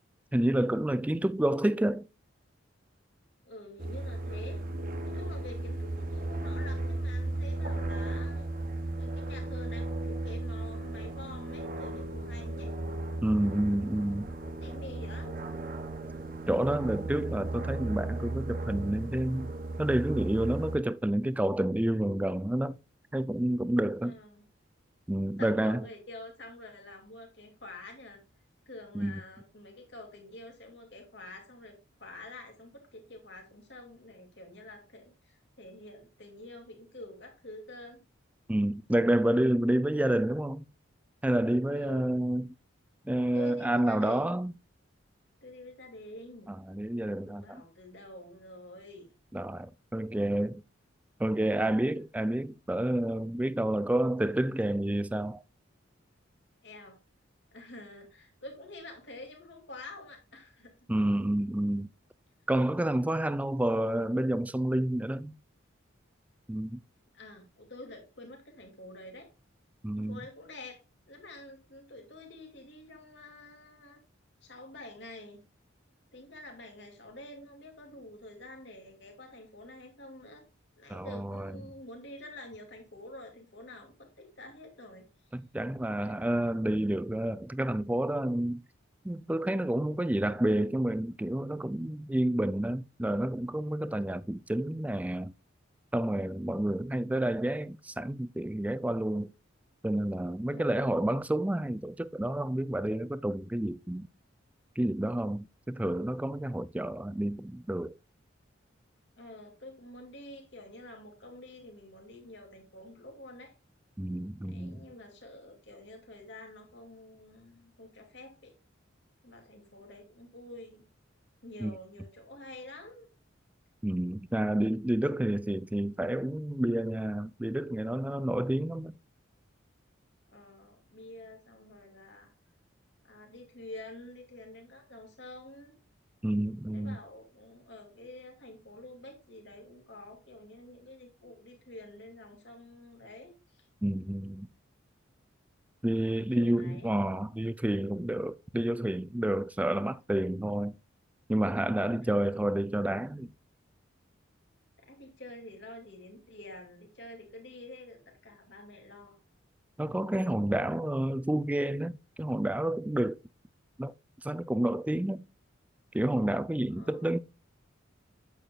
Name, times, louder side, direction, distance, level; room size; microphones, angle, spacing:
voice 1, 0.3-2.1 13.2-14.3 16.5-19.5 19.8-22.8 23.1-24.2 25.1-25.8 28.9-29.2 38.5-40.7 41.2-42.5 43.0-44.5 46.5-47.6 49.3-50.6 51.2-55.4 60.9-61.9 62.5-65.4 66.5-66.8 69.8-70.2 80.9-81.6 85.3-88.6 89.0-95.3 95.9-99.3 99.8-104.1 104.8-108.0 114.0-114.9 121.6-121.8 123.8-129.0 136.2-137.0 143.8-144.5 145.8-150.8 151.3-153.3 159.8-161.9 162.2-163.2 163.8-163.9 164.2-165.3 165.9-167.2, right 1 dB, 5° right, 0.3 m, -29 dB
voice 2, 3.4-4.6 5.0-8.5 9.0-12.7 14.3-15.4 24.0-24.4 25.4-28.2 28.7-38.0 41.7-42.1 43.3-44.4 45.4-46.6 47.2-49.1 50.1-50.3 56.6-57.0 57.5-60.7 67.1-69.3 70.0-74.0 74.4-75.4 76.1-80.5 80.8-85.1 86.0-86.4 100.5-101.0 109.2-113.5 114.5-118.5 119.2-120.8 121.4-123.1 130.3-132.3 133.0-135.8 136.7-143.7 146.2-146.9 152.0-152.1 154.9-159.2 166.7-167.2, left 1 dB, 60° left, 2.5 m, -48 dB
sound 1, 3.8-20.8, right 2 dB, 45° right, 1.1 m, -35 dB
8.9 x 8.4 x 2.3 m
head